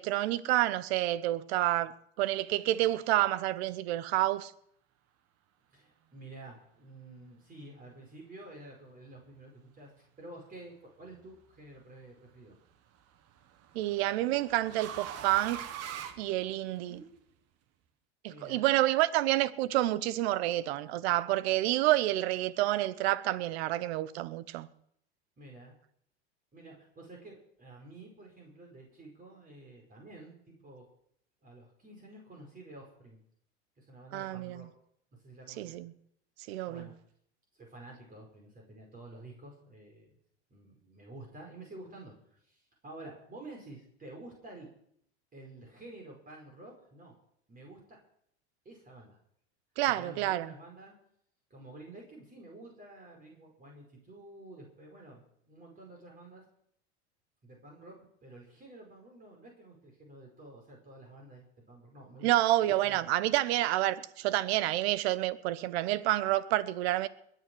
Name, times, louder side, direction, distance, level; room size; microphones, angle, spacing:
voice 1, 0.0-1.9 2.2-4.5 13.7-15.7 16.2-17.0 18.2-24.7 34.1-34.6 35.6-35.9 36.5-36.9 49.8-50.5 62.2-67.1, right 15 dB, 65° right, 1.0 m, -29 dB
voice 2, 5.7-12.6 16.7-17.1 18.3-18.7 25.4-25.8 26.5-30.9 31.4-33.2 33.8-34.7 35.2-35.8 36.7-36.9 37.5-40.1 40.5-44.7 45.3-47.1 47.5-48.0 48.7-49.2 49.9-50.9 51.5-56.4 57.4-58.0 58.2-62.3 62.6-63.1, right 2 dB, 25° right, 5.2 m, -50 dB
sound 1, 11.1-11.6 13.0-17.0, right 9 dB, 50° right, 1.6 m, -43 dB
21.5 x 8.1 x 6.2 m
hypercardioid pair, 95°, 33 cm